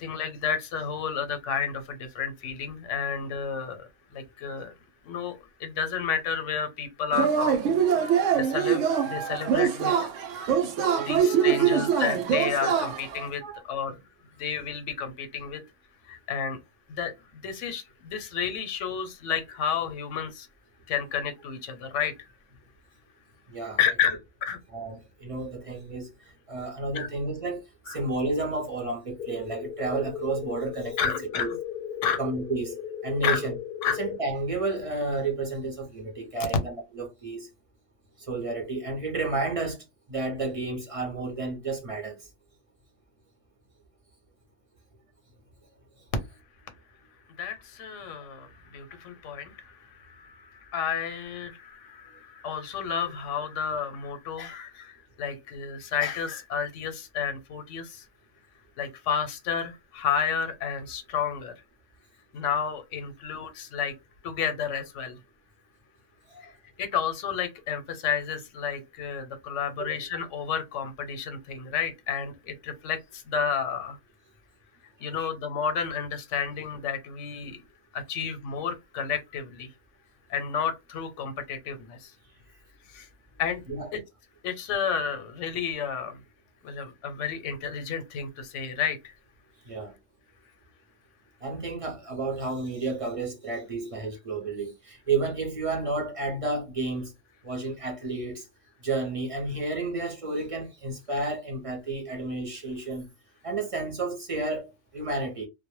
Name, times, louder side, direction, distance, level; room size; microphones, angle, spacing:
voice 1, 0.0-4.7 5.1-7.6 8.3-10.1 11.1-13.4 13.7-14.0 14.4-15.6 16.1-16.6 16.9-17.1 17.4-20.5 20.9-22.1 23.8-24.6 26.9-27.1 27.9-28.0 31.0-31.6 32.0-32.2 33.2-33.4 33.8-34.0 47.4-49.6 50.2-50.4 50.7-58.0 58.8-61.5 62.3-63.9 64.2-65.2 66.8-74.0 75.0-77.6 77.9-79.7 80.3-82.0 82.9-83.1 83.4-83.6 83.9-84.0 84.4-86.2 86.6-89.0, left 7 dB, 85° left, 0.9 m, -31 dB
Yell / Cheering, 7.1-13.2, right 8 dB, 90° right, 0.9 m, -24 dB
voice 2, 10.8-12.0 13.4-13.6 23.5-23.8 24.7-31.1 31.4-31.5 32.2-32.8 33.0-33.5 34.0-37.5 38.2-42.3 66.3-66.4 69.8-69.9 75.1-75.3 83.7-83.9 89.7-90.0 91.4-97.1 97.4-98.4 98.8-103.1 103.4-105.5, right 3 dB, 40° right, 0.5 m, -31 dB
sound 1, 29.2-34.2, left 9 dB, 60° left, 0.7 m, -36 dB
2.1 x 2.1 x 3.0 m
omnidirectional pair, 1.2 m